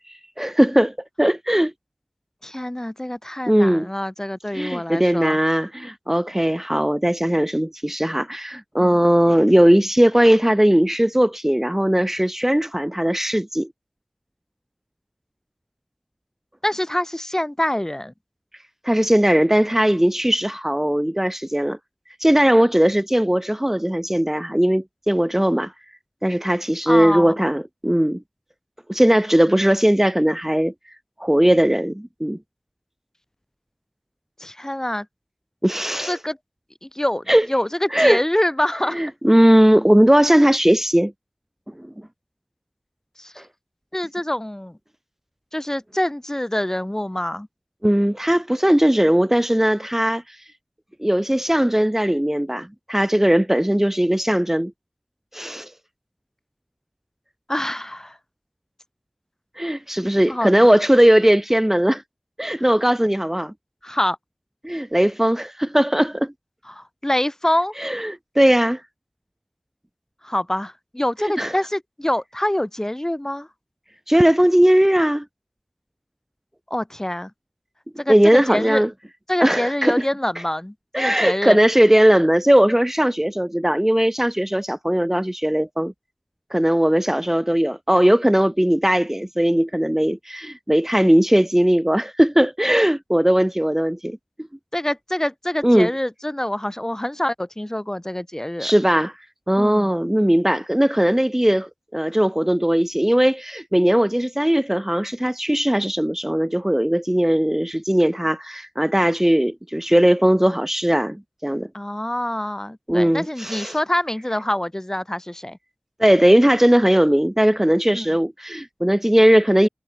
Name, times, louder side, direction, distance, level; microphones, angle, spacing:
voice 1, 0.1-1.7 3.5-3.9 4.5-13.7 18.8-21.8 22.2-25.7 26.2-28.2 28.9-30.7 31.2-32.4 35.6-36.2 37.3-37.5 37.9-38.2 38.9-41.1 41.8-41.9 43.4-43.5 47.8-50.4 51.0-54.7 55.3-55.7 59.6-62.0 62.4-63.5 64.6-66.3 67.8-68.8 71.2-71.6 74.1-75.2 78.1-78.9 79.4-80.0 80.9-85.9 86.5-94.2 95.6-95.9 98.6-99.1 99.5-111.7 112.9-113.8 116.0-119.7, equal, 10° right, 2.0 m, -18 dB
voice 2, 2.4-5.4 8.8-9.0 16.6-18.1 26.9-27.4 34.4-35.1 36.0-36.4 36.8-39.0 43.2-43.3 43.9-44.8 45.5-47.5 57.5-58.2 60.3-60.6 63.8-64.2 66.7-67.7 70.2-73.5 76.7-77.3 78.0-78.9 79.3-81.6 94.7-98.7 99.6-99.9 111.7-115.6 117.9-118.1, left 1 dB, 20° left, 2.0 m, -25 dB
wide cardioid pair, 40°, 3 cm